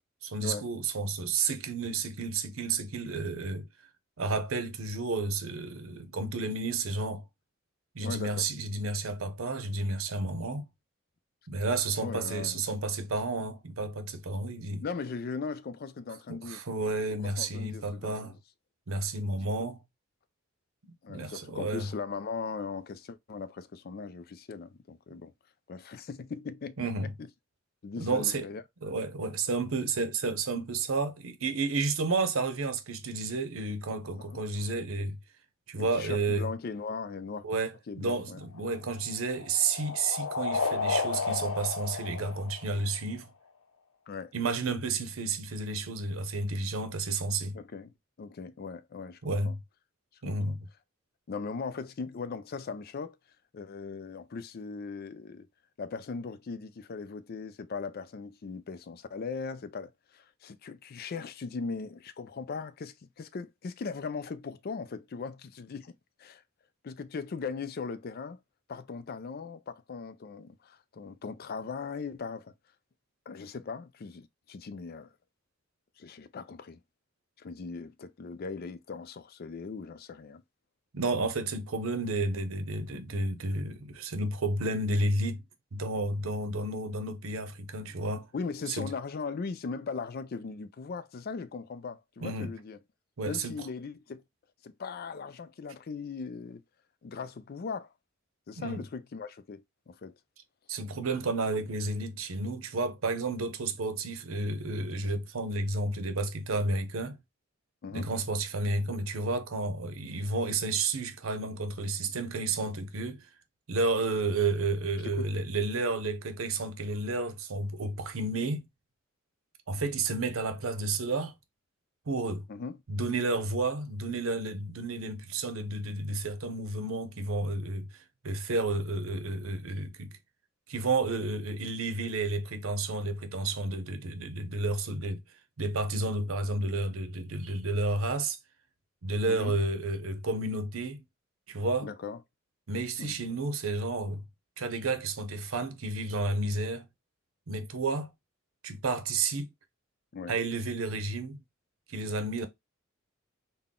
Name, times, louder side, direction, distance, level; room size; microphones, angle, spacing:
voice 1, 0.2-3.7 4.2-7.2 7.9-10.6 11.5-14.8 16.3-18.3 18.9-19.8 21.1-21.9 26.8-27.1 28.0-28.4 28.8-35.2 35.7-36.5 37.4-43.3 44.3-47.5 49.2-49.6 50.2-50.6 80.9-85.4 85.7-88.2 88.8-88.9 92.2-92.5 93.2-93.6 98.5-98.8 100.7-107.2 107.9-113.3 113.7-118.6 119.7-121.3 122.1-122.4 122.9-127.9 128.2-130.1 130.7-135.2 135.6-138.4 139.0-141.0 141.5-141.9 142.7-144.2 144.6-146.9 147.5-148.1 148.6-149.5 150.3-151.4 151.9-152.5, right 3 dB, 90° right, 0.7 m, -31 dB
voice 2, 8.0-8.5 12.0-12.6 14.8-16.6 17.1-18.4 21.0-25.3 25.7-26.8 27.8-28.6 34.2-34.4 35.8-37.5 37.9-38.4 44.1-44.3 47.5-49.6 50.3-50.6 51.3-53.2 53.5-55.5 55.8-66.4 66.8-68.4 68.7-72.5 73.3-75.1 76.0-76.8 77.4-80.4 88.3-92.8 93.2-94.2 94.6-96.6 97.0-97.9 98.5-100.1 107.8-108.1 115.0-115.3 122.5-122.8 139.3-139.6 141.8-142.2 143.0-143.4 150.1-150.3, left 4 dB, 50° left, 0.4 m, -39 dB
sound 1, 38.4-43.2, left 4 dB, 80° left, 0.8 m, -33 dB
3.9 x 2.2 x 3.6 m
head